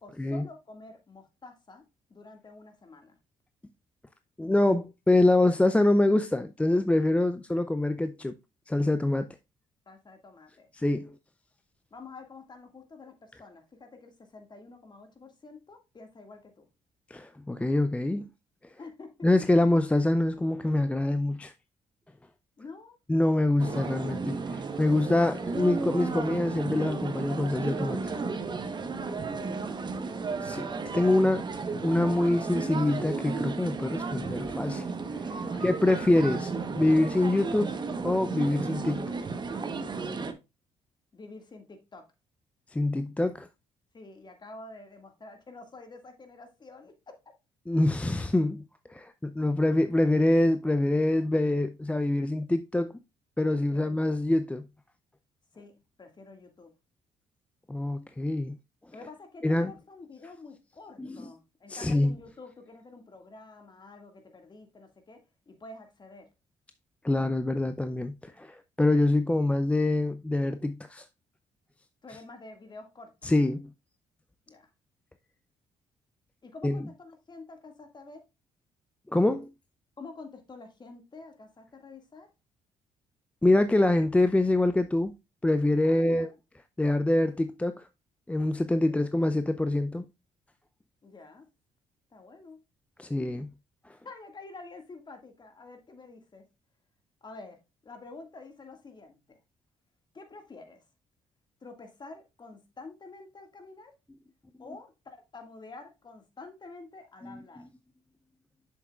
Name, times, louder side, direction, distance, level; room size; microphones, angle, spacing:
voice 1, 0.0-3.2 9.9-10.7 11.9-16.7 18.8-19.7 22.6-23.0 24.0-24.1 29.0-29.6 31.0-31.2 32.2-32.4 35.4-35.8 41.1-42.0 43.9-47.2 53.7-53.9 55.5-56.7 58.9-66.3 72.0-73.3 74.5-74.7 76.4-78.2 80.0-82.3 85.8-86.4 88.8-89.1 91.0-91.5 92.1-92.6 94.0-96.5 97.2-97.6 97.8-99.4 100.1-100.8 101.6-103.9 104.6-107.6, left 3 dB, 35° left, 2.0 m, -48 dB
voice 2, 4.4-8.3 8.7-9.3 10.7-11.2 17.1-18.2 19.2-21.5 23.1-28.0 30.4-30.7 30.9-31.5 31.8-34.9 35.6-36.5 36.8-37.7 38.0-39.1 42.7-43.5 47.7-48.6 48.9-52.9 53.4-54.6 57.7-58.5 59.4-59.7 61.0-61.3 61.7-62.1 67.0-71.0 73.2-73.7 76.6-76.8 79.1-79.5 83.4-85.1 85.4-86.3 86.8-87.9 88.3-90.0 93.0-93.5, left 2 dB, 10° left, 0.4 m, -25 dB
sound 1, 23.6-40.3, right 4 dB, 35° right, 1.0 m, -33 dB
7.2 x 7.0 x 2.4 m
supercardioid pair, 65°, 13 cm